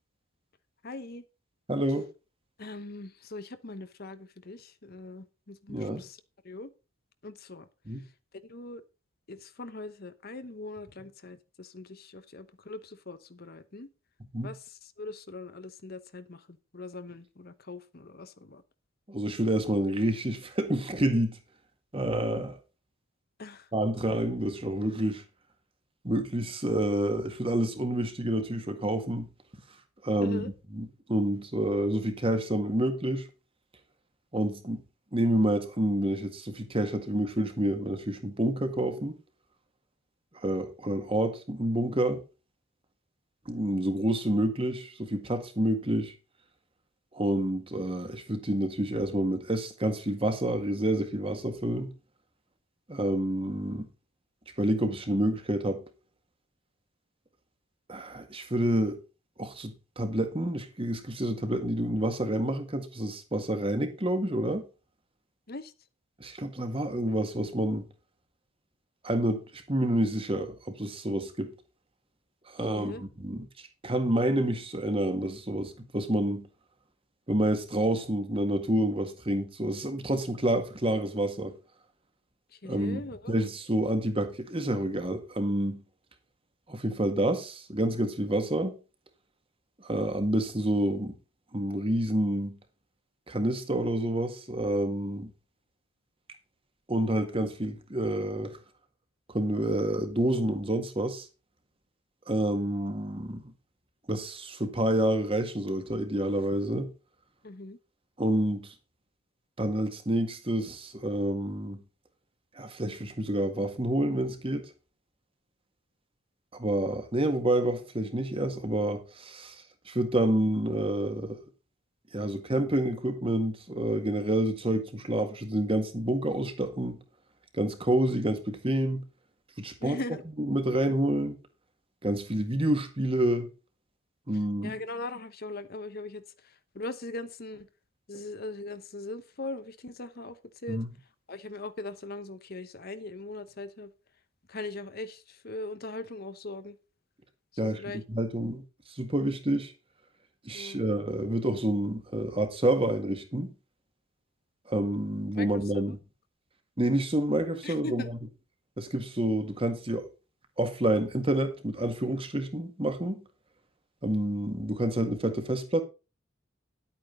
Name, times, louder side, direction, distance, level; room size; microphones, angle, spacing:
voice 1, 0.8-1.2 2.6-6.2 6.4-6.7 7.2-7.7 8.4-8.8 9.3-13.9 14.4-18.6 23.4-23.7 30.2-30.5 65.5-65.7 72.6-73.0 82.5-83.3 107.4-107.8 129.8-130.2 134.6-137.7 138.1-140.8 141.3-143.9 144.5-146.8 147.8-148.0 150.5-150.8 155.4-155.9 157.6-158.1, left 2 dB, 50° left, 1.0 m, -40 dB
voice 2, 1.7-2.1 5.7-6.0 7.9-8.0 14.3-14.5 19.1-21.4 21.9-22.6 23.7-25.2 26.0-29.3 30.0-30.4 30.7-33.3 34.3-34.8 35.1-39.2 40.3-42.2 43.5-46.1 47.1-51.9 52.9-53.9 54.6-55.8 57.9-59.0 59.4-64.7 66.2-67.8 69.0-71.5 72.5-76.5 77.3-81.6 82.6-83.0 83.3-85.8 86.7-88.8 89.8-91.1 91.5-92.6 93.3-95.3 96.9-98.6 99.3-101.3 102.3-103.5 104.1-106.9 108.2-108.7 109.6-111.8 112.6-114.7 116.5-121.4 122.1-127.0 127.5-129.0 129.6-130.0 130.4-131.4 132.0-133.5 134.3-134.7 140.7-140.9 147.6-147.8 148.1-148.6 148.9-149.7 150.5-153.5 154.7-156.0 156.8-158.0 158.8-160.1 160.6-163.2 164.0-165.8, right 1 dB, 25° right, 1.8 m, -28 dB
11.0 x 8.9 x 3.9 m
head